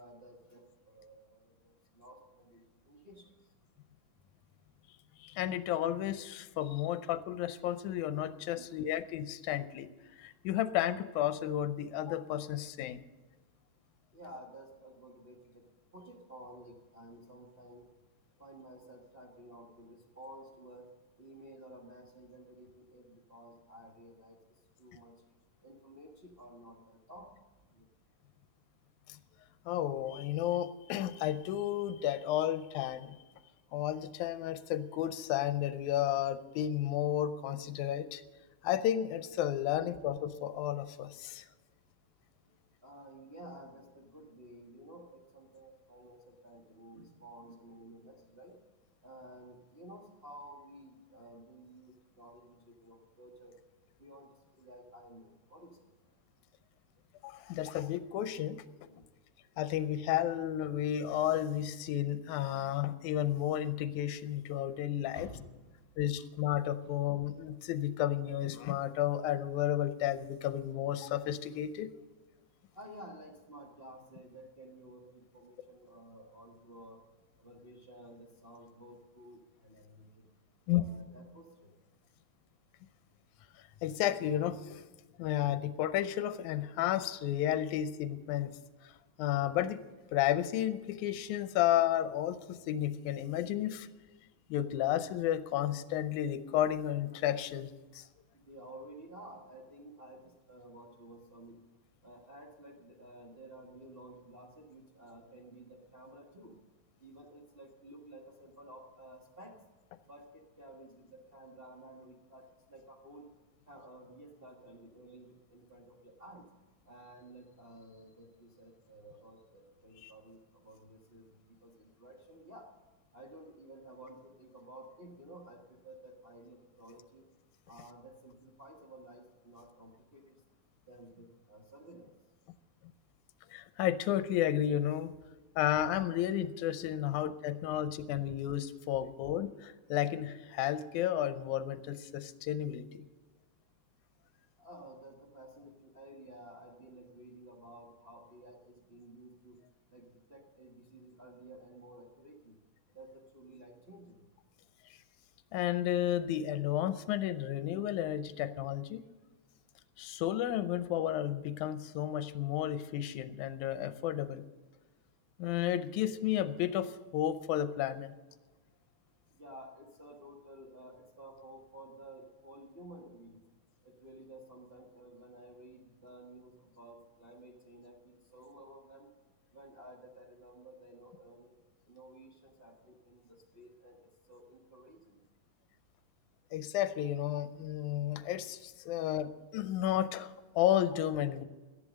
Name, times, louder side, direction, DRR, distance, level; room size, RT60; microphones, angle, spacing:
voice 1, 0.0-3.3 8.6-8.7 14.1-15.6 15.9-17.9 18.4-20.9 21.2-24.4 24.8-25.1 25.6-27.3 27.7-27.8 42.8-48.6 49.0-53.5 54.0-54.3 54.5-55.9 58.9-59.0 65.1-65.7 66.2-66.3 66.8-67.0 72.7-77.0 77.4-80.3 80.8-81.7 98.4-101.6 102.0-106.6 107.0-109.6 110.1-112.4 112.7-113.3 113.7-116.4 116.9-121.4 121.6-122.7 123.1-127.2 127.7-130.3 130.9-132.1 137.0-137.2 144.6-149.6 149.9-152.6 152.9-154.2 169.4-173.4 173.8-179.1 179.5-181.5 181.9-184.0 184.3-185.2 188.9-189.0, right 1 dB, 30° right, -2 dB, 1.0 m, -53 dB
voice 2, 5.2-9.9 10.2-13.0 29.1-29.2 29.7-33.2 33.7-38.2 38.6-41.5 57.2-58.6 59.6-65.3 66.0-71.9 80.7-80.8 83.8-84.8 85.2-88.5 88.8-88.9 89.2-89.8 90.1-93.9 94.5-98.0 120.0-120.1 133.5-135.1 135.6-143.0 155.5-159.0 160.0-164.5 165.4-168.1 186.5-191.4, left 12 dB, 80° left, 12 dB, 2.0 m, -32 dB
12.5 x 11.0 x 6.4 m, 1.3 s
omnidirectional pair, 3.6 m